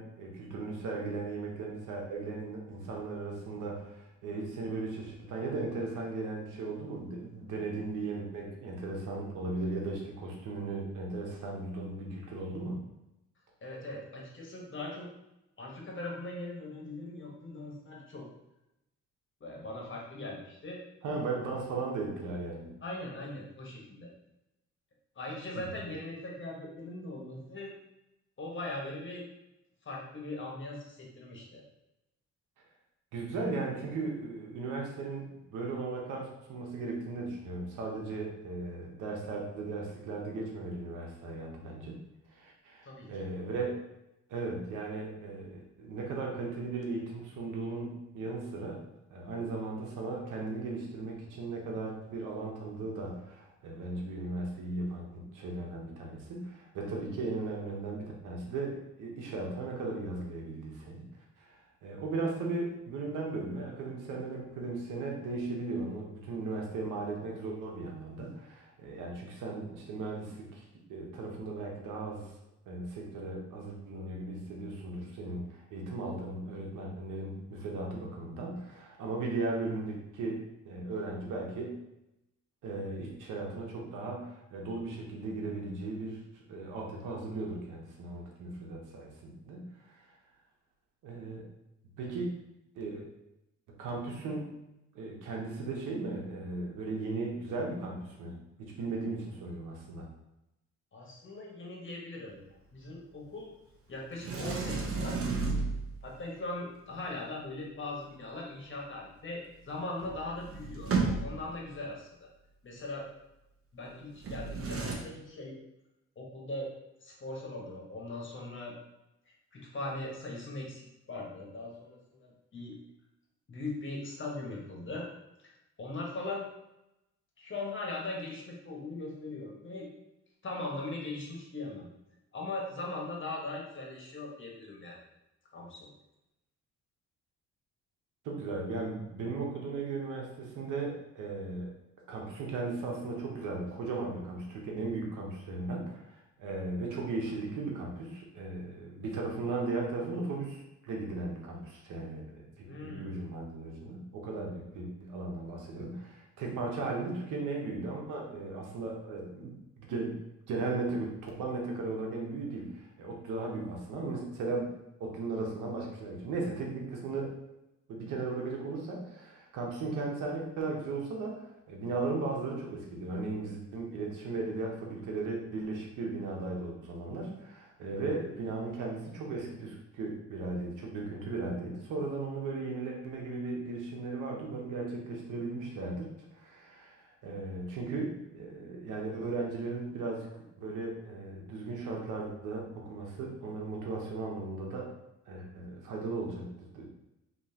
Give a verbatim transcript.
kültürünü sergileyen, yemeklerini sergileyen insanlar arasında hiç seni böyle şaşırtan ya da enteresan gelen bir şey oldu mu? Denediğin bir yemek enteresan olabilir ya da işte kostümünü enteresan bulduğun bir kültür oldu mu? Evet, evet, açıkçası daha çok Afrika tarafından gelen öğrencilerin yaptığı danslar çok e, bana farklı gelmişti. Ha, bayağı dans falan da ettiler yani. Aynen, aynen, o şekilde. Ayrıca zaten geleneksel kıyafetlerin de olması o bayağı böyle bir farklı bir ambiyans hissettirmişti. Güzel yani çünkü e, üniversitenin böyle olanaklar sunması gerektiğini de düşünüyorum. Sadece e, derslerde, dersliklerde geçmemeli üniversite hayatı bence. Tabii E, ki. ve evet yani e, ne kadar kaliteli bir eğitim sunduğunun yanı sıra e, aynı zamanda sana kendini geliştirmek için ne kadar bir alan tanıdığı da e, bence bir üniversiteyi yapan şeylerden bir tanesi. Ve tabii ki en önemlilerinden bir tanesi de e, iş hayatına ne kadar iyi hazırlayabildiği seni. E, o biraz tabii bölümden bölüme, akademisyenden akademisyene değişebiliyor. Onu bütün üniversiteye mal etmek zor bir yandan da. E, yani çünkü sen işte mühendislik e, tarafında belki daha az e, sektöre hazırlanıyor gibi hissediyorsundur senin eğitim aldığın öğretmenlerin müfredatı bakımından. Ama bir diğer bölümdeki e, öğrenci belki e, iş hayatına çok daha e, dolu bir şekilde girebileceği bir e, altyapı hazırlıyordur kendisine aldığı müfredat sayesinde. Ee, peki e, kampüsün e, kendisi de şey mi? E, böyle yeni güzel bir kampüs mü? Hiç bilmediğim için soruyorum aslında. Aslında yeni diyebilirim. Bizim okul yaklaşık on senelik bir aktif. Hatta şu an hala da böyle bazı binalar inşaat halinde. Zamanla daha da büyüyor. Ondan da güzel aslında. Mesela ben ilk geldiğim dönemde ilk şey okulda spor salonu, ondan sonra kütüphane sayısında eksiklik vardı. Daha sonrasında bir büyük bir stadyum yapıldı. Onlar falan şu an hala da gelişmekte olduğunu gösteriyor ve tam anlamıyla gelişmiş diyemem. Ama zamanla daha daha güzelleşiyor diyebilirim yani kampüsün. Çok güzel. Yani benim okuduğum Ege Üniversitesi'nde e, kampüsün kendisi aslında çok güzel. Kocaman bir kampüs. Türkiye'nin en büyük kampüslerinden. E, ve çok yeşillikli bir kampüs. E, bir tarafından diğer tarafına otobüsle gidilen bir kampüs. Yani bir, bir Hmm. ucundan diğer ucuna. O kadar büyük bir alandan bahsediyorum. Tek parça halinde Türkiye'nin en büyüğü ama e, aslında e, ge- genel metre, toplam metrekare olarak en büyüğü değil. E, ODTÜ daha büyük aslında ama mesela ODTÜ'nün arasından başka bir şeyler geçiyor. Neyse teknik kısmını bir kenara bırakacak olursak kampüsün kendisi her ne kadar güzel olsa da e, binaların bazıları çok eskiydi. Örneğin bizim iletişim ve edebiyat fakülteleri birleşik bir binadaydı o zamanlar. E, ve binanın kendisi çok eski püskü bir haldeydi, çok döküntü bir haldeydi. Sonradan onu böyle yenileme gibi bir girişimleri vardı. Umarım gerçekleştirebilmişlerdir. E, çünkü e, yani öğrencilerin birazcık böyle e, düzgün şartlarda okuması onların motivasyonu anlamında da e, e, faydalı olacaktır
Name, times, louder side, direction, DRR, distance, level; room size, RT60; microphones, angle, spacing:
voice 1, 0.0-12.8 21.0-22.7 25.5-25.7 33.1-42.0 42.3-43.8 44.3-48.8 49.1-61.0 61.4-70.6 70.9-72.3 72.7-80.4 80.6-81.8 82.6-90.1 91.0-91.5 92.0-92.3 92.7-93.0 93.8-94.5 94.9-100.1 138.2-141.7 142.1-160.2 160.5-164.7 165.0-167.3 167.9-186.1 186.3-190.3 190.6-194.9 195.3-196.9, right 3 dB, 85° right, -1 dB, 1.1 m, -37 dB
voice 2, 13.6-15.1 15.6-18.3 19.4-20.8 22.8-24.1 25.1-27.7 28.4-29.2 29.8-31.6 42.8-43.3 92.0-92.1 100.9-102.4 102.7-103.5 103.9-105.2 106.0-112.3 112.6-113.1 113.7-115.6 116.1-116.7 117.0-118.7 119.3-122.7 123.5-125.1 125.4-125.5 125.8-126.4 127.4-129.9 130.4-131.9 132.3-135.0 135.5-135.9 152.6-153.2, left 2 dB, 40° left, -2 dB, 1.5 m, -40 dB
Sliding door, 104.2-106.2 109.7-109.8 110.0-111.6 114.2-114.9, right 4 dB, 50° right, 0.9 m, -33 dB
5.4 x 3.1 x 2.9 m, 0.89 s
cardioid pair, 90°, 30 cm